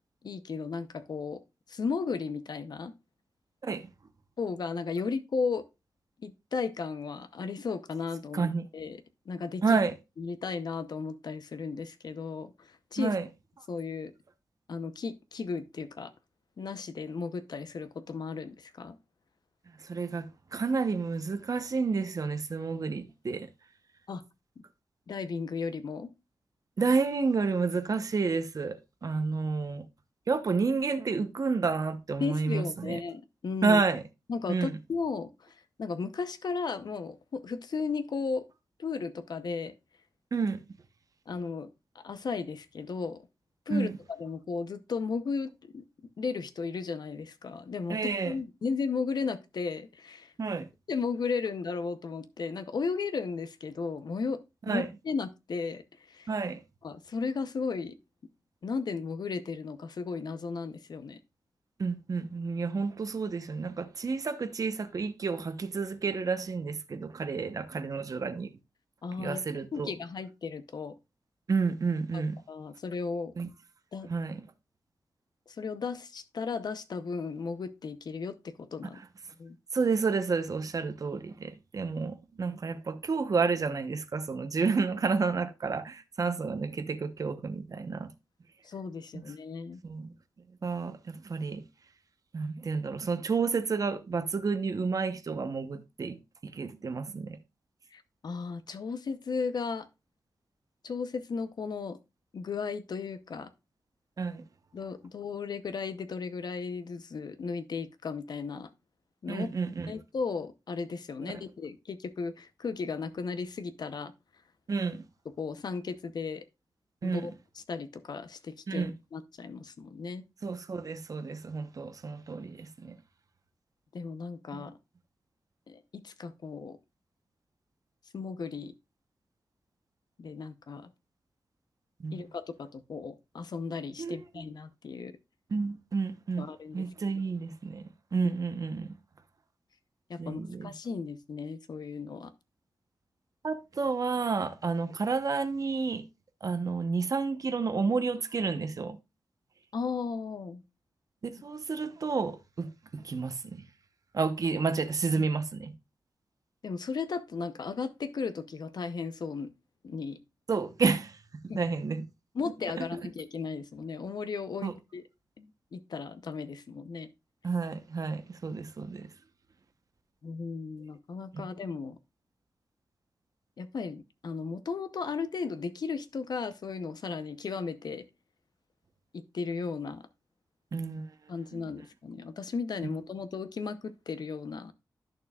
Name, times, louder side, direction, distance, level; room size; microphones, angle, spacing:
voice 1, 0.2-1.4 1.7-2.9 4.4-5.6 6.2-8.5 8.7-9.0 9.3-9.8 10.2-13.1 13.7-14.1 14.7-16.1 16.6-19.0 24.1-24.2 25.1-26.1 32.2-33.8 34.3-38.4 38.8-39.7 41.3-41.7 41.9-43.2 43.7-45.8 46.2-50.3 50.9-54.4 54.7-56.3 56.8-57.9 58.6-61.2 69.0-69.4 69.7-70.9 72.1-73.3 73.9-74.1 75.5-79.0 79.4-79.6 88.6-89.8 97.9-99.9 100.8-102.0 102.3-103.5 104.7-108.7 109.2-109.5 109.9-114.1 115.4-116.4 117.0-120.2 123.9-124.7 125.7-126.8 128.1-128.7 130.2-130.9 132.1-135.1 136.4-136.9 140.1-142.3 149.7-150.6 155.1-155.2 156.6-159.5 159.8-160.2 161.5-161.6 162.3-165.0 165.4-167.1 170.2-172.0 173.6-178.1 179.1-180.0 181.3-184.7, left 5 dB, 65° left, 0.7 m, -35 dB
voice 2, 8.3-8.7 9.6-9.9 13.0-13.2 19.8-23.5 26.8-29.8 30.3-33.0 33.6-34.0 34.5-34.8 40.3-40.6 43.7-43.9 47.9-48.3 50.4-50.7 54.7-54.9 56.3-56.6 61.8-68.5 69.2-69.9 71.5-72.4 73.4-73.5 74.0-74.4 79.7-88.1 89.1-89.3 89.8-90.1 90.6-91.6 92.3-97.4 104.2-104.4 109.3-110.0 111.2-111.3 114.7-115.0 117.0-117.3 118.7-118.9 120.4-123.0 124.5-124.6 132.0-132.2 134.0-134.4 135.5-136.5 136.7-137.8 138.1-138.9 140.2-140.7 143.4-146.0 146.4-149.0 151.2-153.6 154.1-155.7 160.5-161.2 161.4-162.0 162.8-162.9 164.6-164.7 167.4-169.1 171.3-171.4 180.7-181.1 181.5-181.7, right 4 dB, 50° right, 0.9 m, -30 dB
11.0 x 6.6 x 2.3 m
wide cardioid pair, 95°, 8 cm